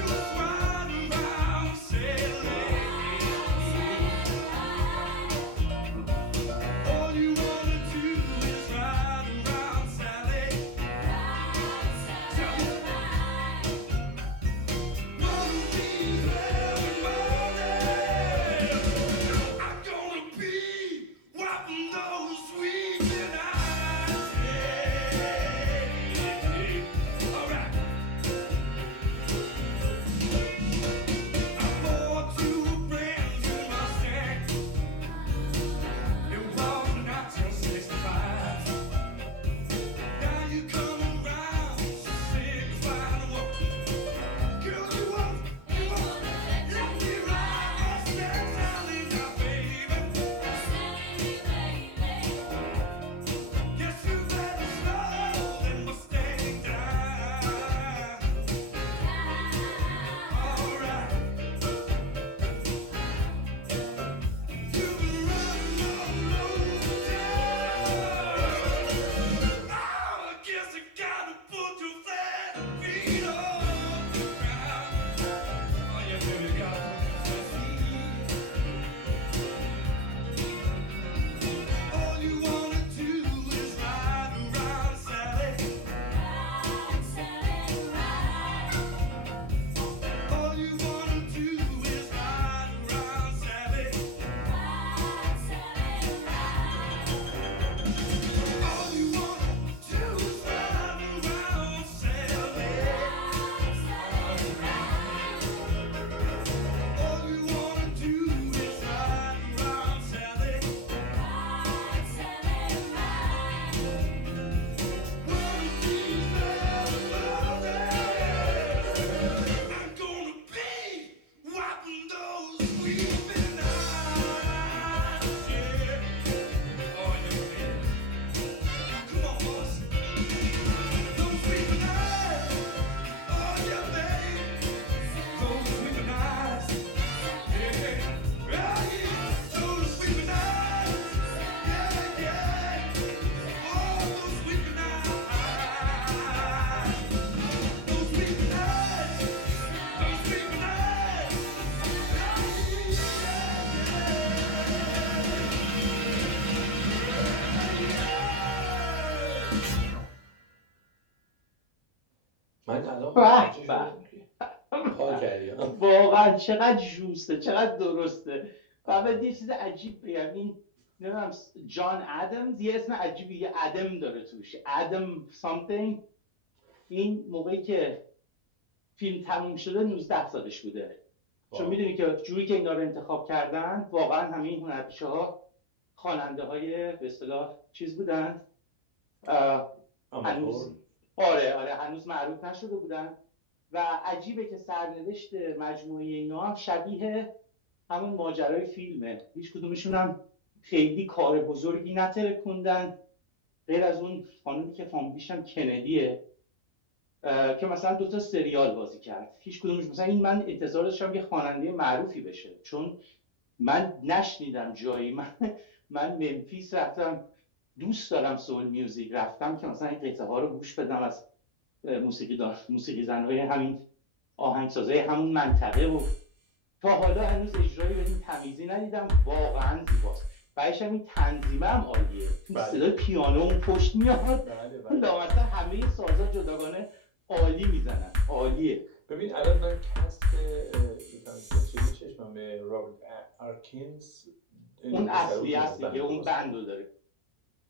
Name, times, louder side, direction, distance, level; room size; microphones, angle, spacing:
voice 1, 0.0-160.7, equal, 35° right, 0.6 m, -29 dB
voice 2, 162.6-164.2 164.9-165.8 168.8-169.2 176.7-176.8 181.5-181.8 190.1-190.7 232.5-232.8 234.4-235.1 238.5-238.7 239.1-246.5, right 6 dB, 80° right, 1.2 m, -35 dB
voice 3, 163.2-163.9 164.4-165.2 165.8-168.5 168.9-170.5 171.0-176.0 176.9-178.0 179.0-180.9 181.5-185.3 186.0-187.5 187.7-188.4 189.2-189.6 190.2-190.6 191.2-193.1 193.7-197.3 197.9-200.1 200.6-202.9 203.7-204.2 204.5-206.1 207.2-212.9 213.6-215.5 215.9-217.2 217.8-221.2 221.8-223.7 224.4-226.0 226.8-230.1 230.6-232.3 232.7-234.4 234.9-236.8 237.3-238.8 244.9-245.7 245.9-246.8, left 2 dB, 75° left, 0.5 m, -28 dB
sound 1, 225.5-226.1 227.0-228.5 229.1-230.3 231.2-232.5 233.0-234.4 235.3-236.7 237.4-238.5 239.4-241.9, left 2 dB, 60° right, 0.8 m, -26 dB
2.7 x 2.1 x 2.2 m
omnidirectional pair, 1.5 m